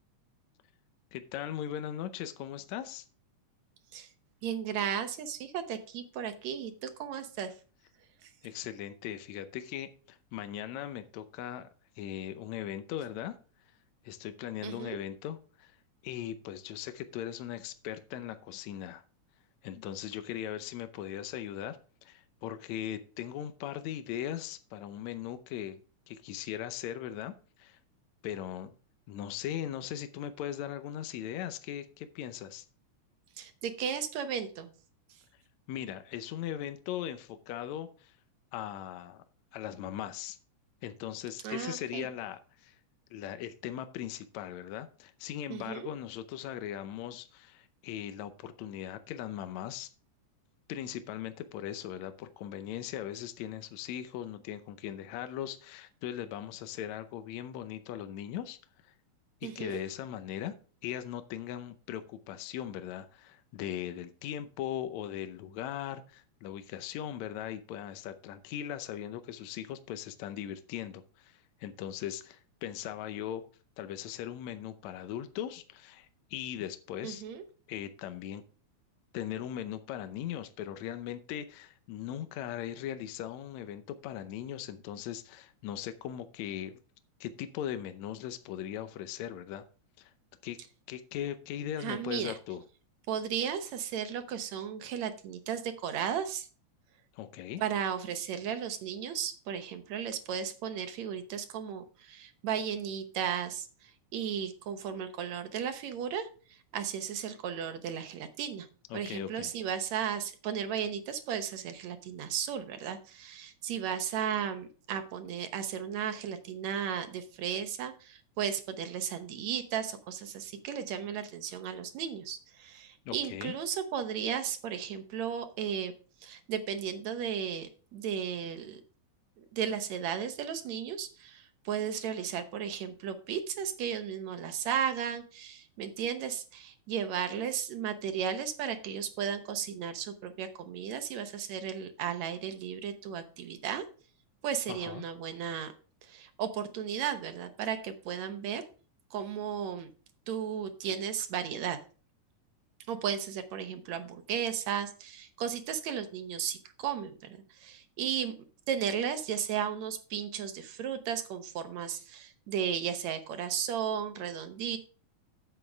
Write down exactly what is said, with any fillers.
¿Qué tal? Muy buenas noches, ¿cómo estás? Bien, gracias. Fíjate aquí por aquí. ¿Y tú cómo estás? Excelente, fíjate que mañana me toca eh, un evento, ¿verdad? Estoy planeando un Ujú. evento y pues yo sé que tú eres una experta en la cocina, entonces yo quería ver si me podías ayudar porque tengo un par de ideas para un menú que, que quisiera hacer, ¿verdad? Pero no sé, no sé si tú me puedes dar algunas ideas, ¿qué, qué piensas? ¿De qué es tu evento? Mira, es un evento enfocado a, a las mamás. Entonces, ese Ah, sería ok. la, la- el tema principal, ¿verdad? Sin embargo, Ujú. nosotros agregamos eh, la oportunidad que las mamás, principalmente por eso, ¿verdad? Por conveniencia, a veces tienen sus hijos, no tienen con quién dejarlos, entonces les vamos a hacer algo bien bonito a los niños y que de Ujú. esa manera ellas no tengan preocupación, ¿verdad? De, del tiempo o del lugar, la ubicación, ¿verdad? Y puedan estar tranquilas sabiendo que sus hijos pues se están divirtiendo. Entonces pensaba yo tal vez hacer un menú para adultos y después Ujú. eh, también tener un menú para niños, pero realmente nunca he realizado un evento para niños, entonces no sé cómo que qué tipo de menús les podría ofrecer, ¿verdad? ¿Qué, qué, qué, qué ideas me Ah, puedes mira, dar tú? podrías hacer lo que son gelatinitas decoradas Ok, para ofrecerle a los niños. Por ejemplo, les puedes poner figuritas como ballenitas y conforme el color de la figura, así ese es el color de la gelatina. Por ok, ok, ejemplo, si vas a hacer- poner ballenitas, puedes hacer gelatina azul, ¿verdad? Si vas a, a poner, a hacer una gelatina de fresa, puedes ponerle sandillitas o cosas así que les llame la atención a los niños. ok, Incluso podrías, por ejemplo, eh, dependiendo de, de, de las edades de los niños, puedes realizar, por ejemplo, pizzas que ellos mismos las hagan, ¿me entiendes? Llevarles materiales para que ellos puedan cocinar su propia comida. Si vas a hacer el- al aire libre tu actividad, pues sería una ajá, buena oportunidad, ¿verdad? Para que puedan ver cómo tú tienes variedad. O puedes hacer, por ejemplo, hamburguesas, cositas que los niños sí comen, ¿verdad? Y tenerles ya sea unos pinchos de frutas con formas de ya sea de corazón, redondito,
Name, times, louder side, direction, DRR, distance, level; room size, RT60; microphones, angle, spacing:
voice 1, 1.1-3.1 8.4-11.7 12.0-13.4 14.1-15.7 16.0-19.0 19.6-25.8 26.1-27.3 27.6-27.8 28.2-28.8 29.1-32.7 35.7-38.1 38.5-39.2 39.5-40.4 40.8-42.8 43.1-49.9 50.7-58.6 58.8-58.9 59.4-60.5 60.8-73.4 73.8-77.2 77.7-78.4 79.1-86.8 87.2-89.6 90.0-90.1 90.4-90.6 90.9-92.6 97.1-97.6 108.9-109.5 123.1-123.5 144.7-145.0, left 11 dB, 75° left, 10 dB, 2.0 m, -39 dB
voice 2, 4.4-7.5 8.2-8.3 14.6-15.0 33.4-34.7 41.4-42.1 45.5-45.9 59.4-59.8 77.0-77.4 91.8-92.3 93.1-96.5 97.6-106.3 106.7-108.7 108.9-125.9 126.2-128.8 129.5-143.9 144.4-145.7 146.0-148.6 149.1-149.9 150.3-151.8 152.9-158.3 158.7-164.8, right 8 dB, 70° right, 8 dB, 2.2 m, -35 dB
10.0 x 7.6 x 3.5 m, 0.37 s
omnidirectional pair, 3.5 m